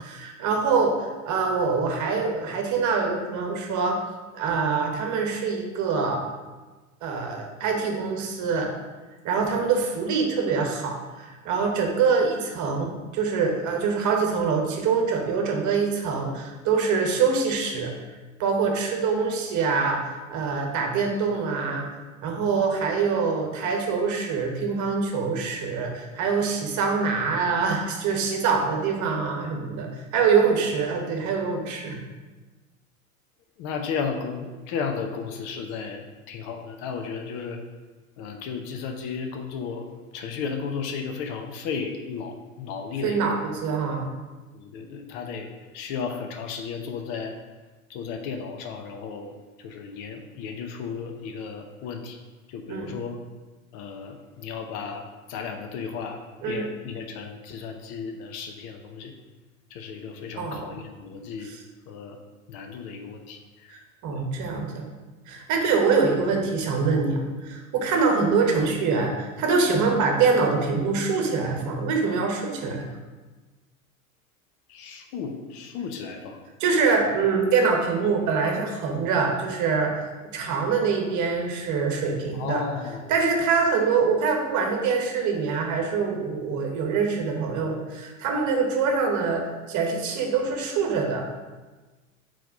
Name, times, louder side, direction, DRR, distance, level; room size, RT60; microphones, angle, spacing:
voice 1, 0.0-4.0 4.3-6.2 7.0-8.7 9.2-17.9 18.4-21.9 22.2-32.0 43.0-44.1 52.7-53.0 56.4-56.7 60.4-60.7 63.7-64.9 65.3-73.0 76.6-80.0 80.3-82.6 83.1-91.3, right 5 dB, 45° right, 2 dB, 1.2 m, -24 dB
voice 2, 33.6-37.6 38.2-39.9 40.1-43.3 44.5-47.4 47.9-52.2 52.5-53.2 53.7-59.1 59.7-61.5 61.9-62.2 62.5-63.8 64.1-64.2 74.7-76.4 82.3-83.2, left 5 dB, 55° left, 4 dB, 0.9 m, -34 dB
4.6 x 4.0 x 5.1 m, 1.3 s
hypercardioid pair, 85°, 41 cm